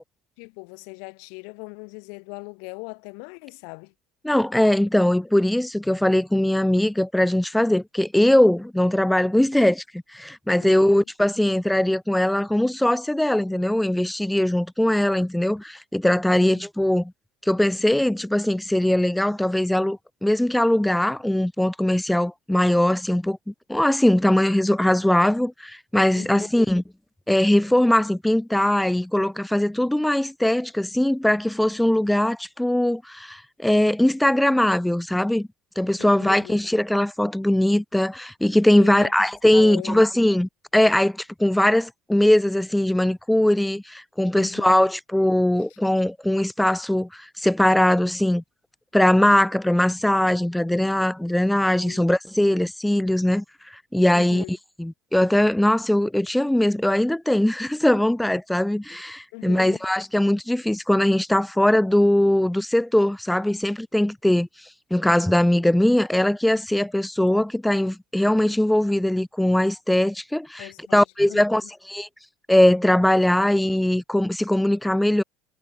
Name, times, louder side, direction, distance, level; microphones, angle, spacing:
voice 1, 0.4-3.9 10.6-11.0 16.4-16.5 26.1-26.5 36.0-36.6 38.8-39.1 39.5-40.0 44.3-44.9 51.7-52.1 54.1-54.5 59.3-59.8 70.6-71.7, left 40 dB or more, 75° left, 2.3 m, -39 dB
voice 2, 4.2-9.8 10.1-17.1 17.4-26.8 27.3-35.5 35.8-48.4 48.9-72.1 72.5-75.2, left 1 dB, 5° left, 0.4 m, -21 dB
supercardioid pair, 115°, 0 cm